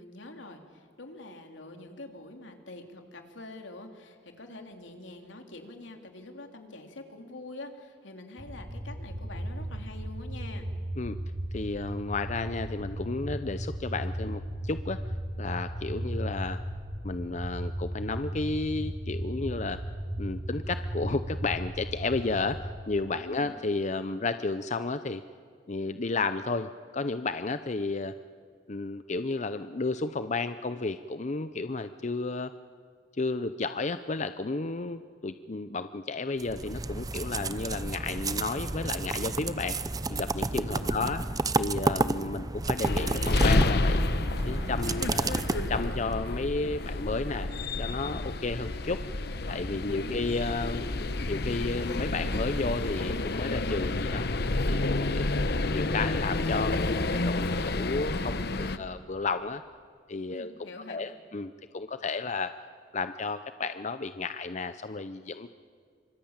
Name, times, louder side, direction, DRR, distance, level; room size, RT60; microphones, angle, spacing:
voice 1, 0.0-10.7 23.2-23.5 40.6-41.3 49.8-50.3 60.3-61.1, left 2 dB, 85° left, 4 dB, 3.0 m, -45 dB
sound 1, 8.4-22.7, right 1 dB, 40° right, 5.7 m, -36 dB
voice 2, 11.5-15.0 15.4-16.6 17.0-19.8 20.2-25.2 25.7-28.1 28.7-32.5 33.2-39.8 40.1-41.2 41.6-44.0 44.4-45.3 45.7-47.5 47.8-49.0 49.5-54.3 54.7-55.2 55.7-59.6 60.1-62.5 62.9-65.5, left 3 dB, 40° left, 11 dB, 0.6 m, -32 dB
sound 2, 36.4-46.1, right 2 dB, 20° right, 0.7 m, -31 dB
sound 3, 42.8-58.8, left 2 dB, 60° left, 1.0 m, -29 dB
26.5 x 25.0 x 8.8 m, 2.1 s
head